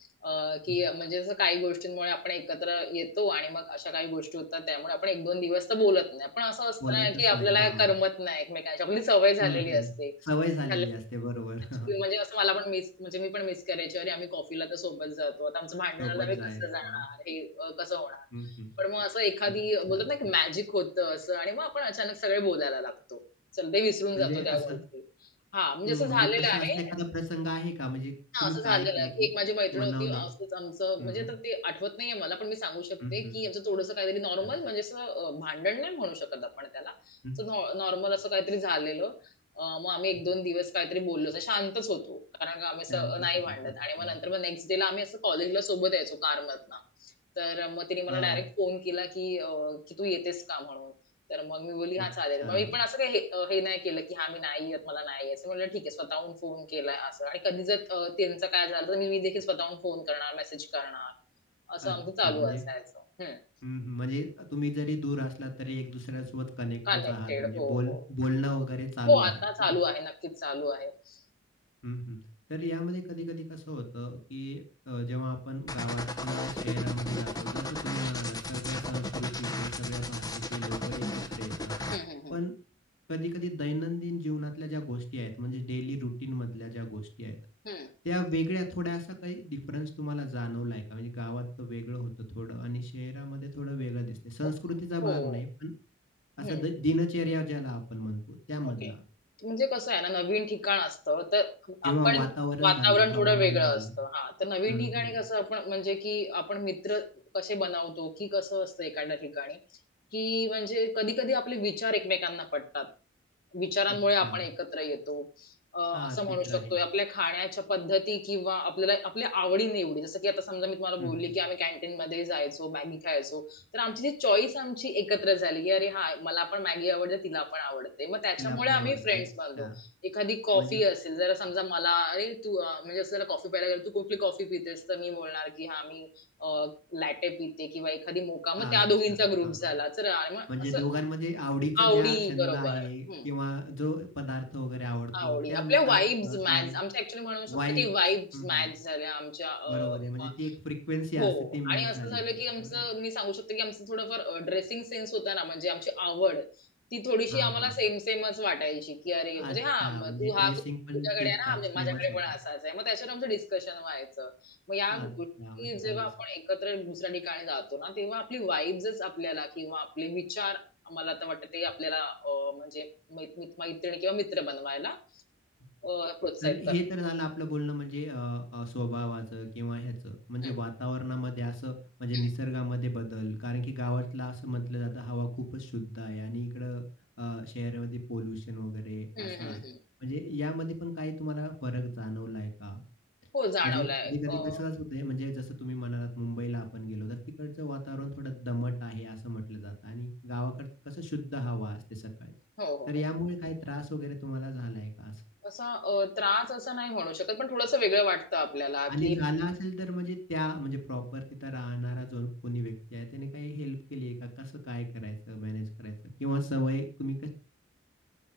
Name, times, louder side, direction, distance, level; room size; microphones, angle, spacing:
voice 1, 0.2-10.1 10.7-10.9 11.9-18.3 18.8-23.2 23.5-25.0 25.5-26.9 28.3-39.1 39.6-47.1 47.4-50.9 51.3-61.1 61.7-62.8 63.2-63.4 66.9-68.0 69.1-71.2 81.9-82.4 87.7-87.9 95.0-95.4 96.4-96.6 98.6-98.9 99.4-102.3 102.6-107.1 107.3-109.6 110.1-112.9 113.5-136.1 136.4-140.5 140.7-140.8 141.8-143.3 145.1-150.3 151.2-156.5 156.9-160.6 161.0-165.3 165.6-175.0 175.8-176.7 180.4-180.5 182.1-182.2 189.2-189.8 193.3-194.7 202.6-202.9 205.4-209.1, left 3 dB, 45° left, 1.9 m, -30 dB
voice 2, 6.8-7.9 9.4-9.9 10.3-11.9 16.0-17.0 18.3-18.7 19.9-20.0 24.2-24.8 25.8-28.1 28.4-29.3 29.7-30.3 31.0-31.3 33.0-33.4 34.4-34.5 37.2-37.4 42.9-43.3 44.0-44.2 48.1-48.4 52.0-52.1 52.4-52.7 61.8-62.0 62.2-62.6 63.6-69.3 69.7-69.8 71.8-72.2 72.5-81.7 82.3-82.5 83.1-87.4 88.0-95.7 96.4-99.0 101.8-103.9 104.7-105.2 114.2-114.4 115.9-116.7 121.0-121.1 128.4-129.2 129.6-129.8 130.5-130.8 138.6-138.8 139.4-139.5 140.5-146.8 147.5-147.9 148.3-148.7 149.7-152.8 157.3-157.7 159.4-162.0 164.9-165.1 165.4-166.1 176.4-186.8 187.2-189.6 190.0-192.8 193.6-202.3 202.9-205.1 208.9-217.3, left 1 dB, 80° left, 2.9 m, -34 dB
sound 1, 75.7-82.0, left 2 dB, 20° left, 1.3 m, -35 dB
14.5 x 8.5 x 5.2 m
head